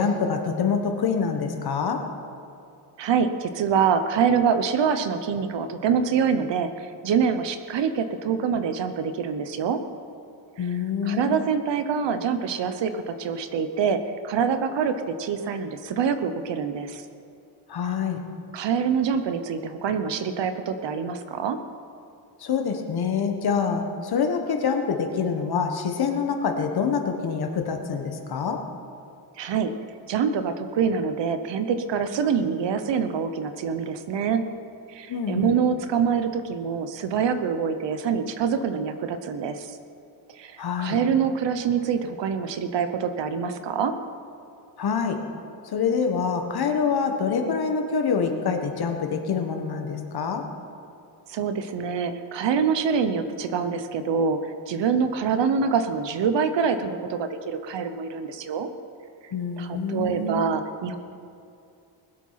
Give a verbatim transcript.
ジャンプがとても得意なんですか？はい、実はカエルは後ろ足の筋肉がとても強いので、地面をしっかり蹴って遠くまでジャンプできるんですよ。うーん。体全体がジャンプしやすい形をしていて、体が軽くて小さいので素早く動けるんです。はい。カエルのジャンプについて他にも知りたいことってありますか？そうですね。じゃあ、それだけジャンプできるのは自然の中でどんな時に役立つんですか？はい、ジャンプが得意なので天敵からすぐに逃げやすいのが大きな強みですね。うんう獲物をん。捕まえる時も素早く動いて餌に近づくのに役立つんです。カエルはい。の暮らしについて他にも知りたいことってありますか？はい。それでは、カエルはどれぐらいの距離をいっかいでジャンプできるものなんですか？そうですね。カエルの種類によって違うんですけど、自分の体の長さのじゅうばいくらい飛ぶことができるカエルもいるんですよ。うー例えん。ば、日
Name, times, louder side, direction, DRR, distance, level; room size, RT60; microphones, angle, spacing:
voice 1, 0.0-2.0 10.6-11.4 17.7-18.2 22.4-28.6 35.1-35.5 40.6-41.0 44.8-45.2 45.6-50.4 59.3-60.5, left 6 dB, 50° left, 5 dB, 1.5 m, -26 dB
voice 2, 3.0-9.8 11.0-17.0 18.5-21.6 29.4-29.7 30.1-34.4 34.9-39.8 40.4-43.9 51.3-58.7 59.2-61.0, right 6 dB, 60° right, 9 dB, 1.0 m, -25 dB
20.5 x 7.6 x 5.8 m, 2.6 s
cardioid pair, 155°, 50 cm